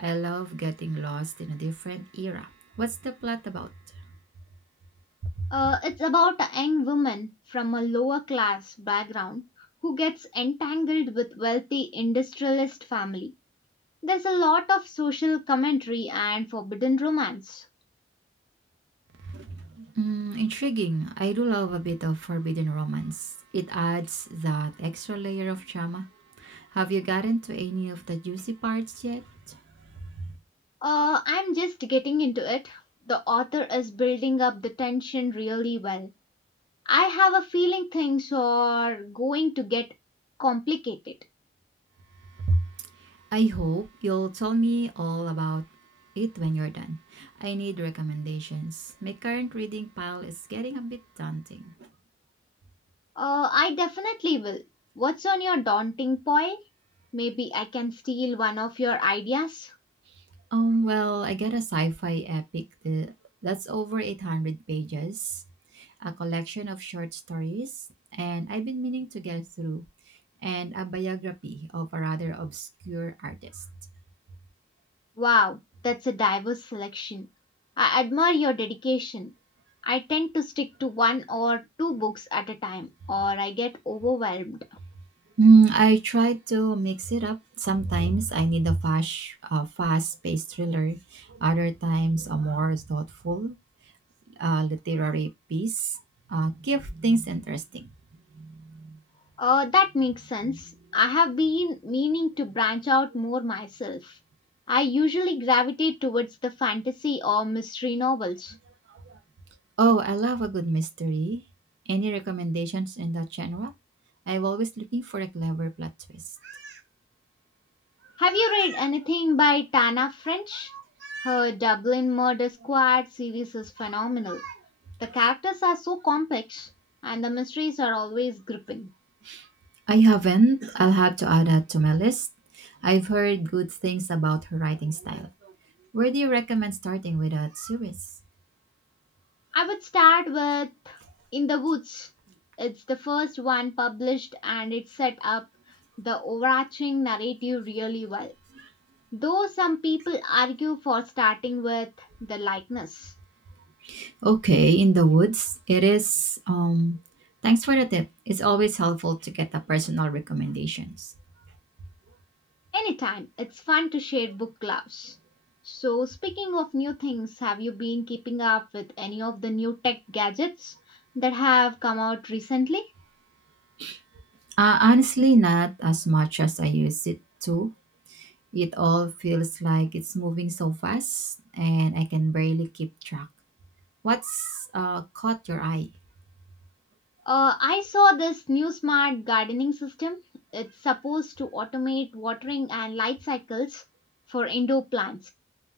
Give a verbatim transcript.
I love getting lost in a different era. What's the plot about? Uh, it's about a young woman from a lower class background who gets entangled with wealthy industrialist family. There's a lot of social commentary and forbidden romance. Mm, intriguing. I do love a bit of forbidden romance. It adds that extra layer of drama. Have you gotten to any of the juicy parts yet? Uh, I'm just getting into it. The author is building up the tension really well. I have a feeling things are going to get complicated. I hope you'll tell me all about it when you're done. I need recommendations. My current reading pile is getting a bit daunting. Uh, I definitely will. What's on your daunting pile? Maybe I can steal one of your ideas. Um, well, I get a sci-fi epic the, that's over eight hundred pages, a collection of short stories, and I've been meaning to get through, and a biography of a rather obscure artist. Wow, that's a diverse selection. I admire your dedication. I tend to stick to one or two books at a time, or I get overwhelmed. Hmm, I try to mix it up. Sometimes I need a fast, a fast-paced thriller. Other times, a more thoughtful, uh, literary piece. Uh, keep things interesting. Uh, that makes sense. I have been meaning to branch out more myself. I usually gravitate towards the fantasy or mystery novels. Oh, I love a good mystery. Any recommendations in that genre? I'm always looking for a clever plot twist. Have you read anything by Tana French? Her Dublin Murder Squad series is phenomenal. The characters are so complex and the mysteries are always gripping. I haven't. I'll have to add that to my list. I've heard good things about her writing style. Where do you recommend starting with that series? I would start with In the Woods. It's the first one published and it set up the overarching narrative really well. Though some people argue for starting with the likeness. Okay, in the woods. It is. Um, thanks for the tip. It's always helpful to get the personal recommendations. Anytime, it's fun to share book clubs. So, speaking of new things, have you been keeping up with any of the new tech gadgets that have come out recently? Uh, honestly, not as much as I used it to. It all feels like it's moving so fast, and I can barely keep track. What's uh, caught your eye? Uh, I saw this new smart gardening system. It's supposed to automate watering and light cycles for indoor plants.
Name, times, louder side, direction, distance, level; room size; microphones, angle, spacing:
voice 1, 0.0-2.5 2.8-3.7 5.4-5.5 19.3-19.5 19.8-23.3 23.5-26.0 26.4-29.2 42.4-42.6 43.3-45.6 46.2-51.6 60.5-63.1 63.4-65.2 65.8-67.7 68.2-69.8 70.4-73.4 85.4-93.5 94.4-95.9 96.3-97.9 98.4-98.5 100.5-100.6 109.8-111.4 111.9-113.7 114.3-115.9 116.4-116.8 118.5-118.6 120.7-121.4 123.8-123.9 124.3-124.6 129.2-129.5 129.9-132.3 132.6-135.5 135.9-137.9 153.8-157.0 157.4-161.1 173.8-174.0 174.6-177.1 177.4-177.7 178.1-183.3 184.0-185.9, right 3 dB, 75° right, 0.5 m, -25 dB
voice 2, 5.5-9.4 9.8-13.3 14.0-17.6 30.8-32.8 33.1-36.1 36.9-39.8 40.4-41.1 53.2-54.6 55.0-56.6 57.1-59.7 75.2-77.3 77.8-79.3 79.8-84.6 99.4-104.1 104.7-108.5 118.2-120.7 121.2-124.4 125.0-126.7 127.0-128.9 139.5-141.0 141.3-142.1 142.6-145.4 146.0-148.3 149.1-153.1 162.7-165.1 165.7-170.7 171.2-172.8 187.3-190.2 190.5-193.8 194.3-195.3, left 3 dB, 25° left, 0.4 m, -25 dB
2.2 x 2.1 x 3.2 m
head